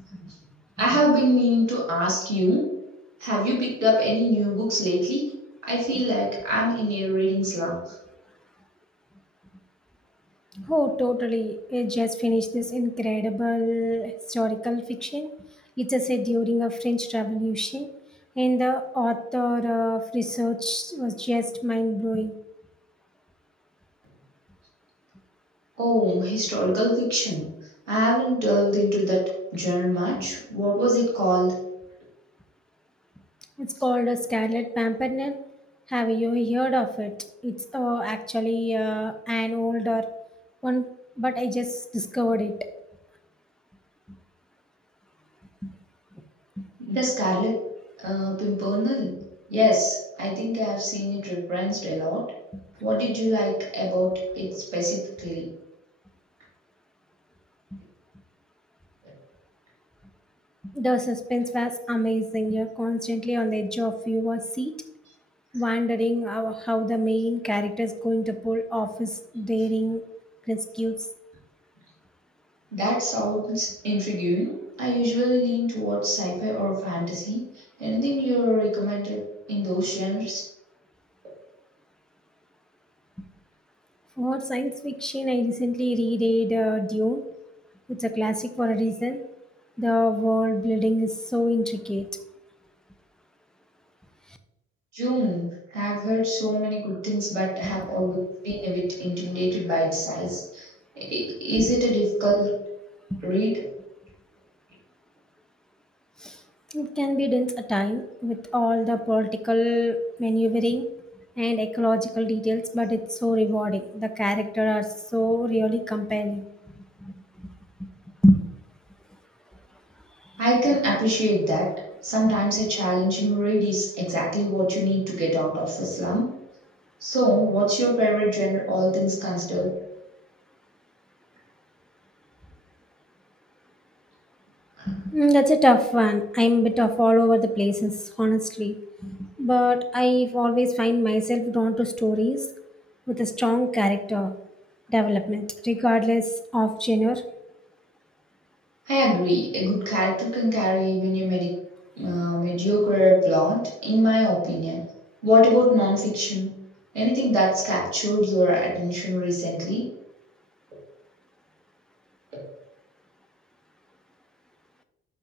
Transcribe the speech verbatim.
I have been meaning to ask you, have you picked up any new books lately? I feel like I'm in a reading slump. Oh, totally. I just finished this incredible historical fiction. It's a set during a French Revolution, and the author of research was just mind blowing. Oh, historical fiction. I haven't delved into that genre much. What was it called? It's called a Scarlet Pimpernel. Have you heard of it? It's uh, actually uh, an older one, but I just discovered it. The Scarlet uh, Pimpernel. Yes, I think I have seen it referenced a lot. What did you like about it specifically? The suspense was amazing. You're constantly on the edge of your seat, wondering how how the main character is going to pull off his daring rescues. That sounds intriguing. I usually lean towards sci-fi or fantasy. Anything you're recommended in those genres? For science fiction, I recently reread uh, Dune. It's a classic for a reason. The world building is so intricate. June. I've heard so many good things, but have always been a bit intimidated by its size. I- Is it a difficult read? It can be dense at time with all the political maneuvering and ecological details, but it's so rewarding. The characters are so really compelling. I can appreciate that. Sometimes a challenging read is exactly what you need to get out of a slump. So, what's your favorite genre, all things considered? Mm, that's a tough one. I'm a bit of all over the places, honestly. But I always find myself drawn to stories with a strong character development, regardless of genre. I agree. A good character can carry even a medi- uh, mediocre plot, in my opinion. What about non-fiction? Anything that's captured your attention recently?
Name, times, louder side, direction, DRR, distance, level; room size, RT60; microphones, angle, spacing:
voice 1, 0.8-2.6 3.2-5.2 5.6-7.9 25.8-27.5 27.9-29.2 29.5-31.5 46.9-47.5 48.0-49.1 49.5-52.2 52.8-54.1 54.3-55.5 72.7-77.4 77.8-79.2 79.5-80.4 94.9-98.2 98.4-100.7 101.0-102.5 103.2-103.6 120.4-121.7 122.0-126.3 127.0-129.7 134.8-134.9 148.9-151.5 152.0-154.8 155.2-156.5 156.9-159.9, equal, 85° right, -4 dB, 2.4 m, -23 dB
voice 2, 10.6-15.3 15.8-17.9 18.4-22.3 30.2-30.3 33.6-35.3 35.9-37.1 37.4-40.0 40.6-40.8 41.2-42.5 45.6-45.7 60.7-64.7 65.5-69.1 69.3-70.0 70.5-70.9 84.2-87.2 87.9-89.2 89.8-92.1 103.1-103.2 106.2-106.3 106.7-110.9 111.4-114.8 115.1-116.4 118.2-118.4 122.3-122.4 134.9-137.9 138.2-138.7 139.0-142.4 143.1-144.3 144.9-146.2 146.5-147.2, equal, ahead, 6 dB, 1.0 m, -24 dB
12.5 x 5.5 x 2.8 m, 0.90 s
figure-of-eight pair, 45°, 36 cm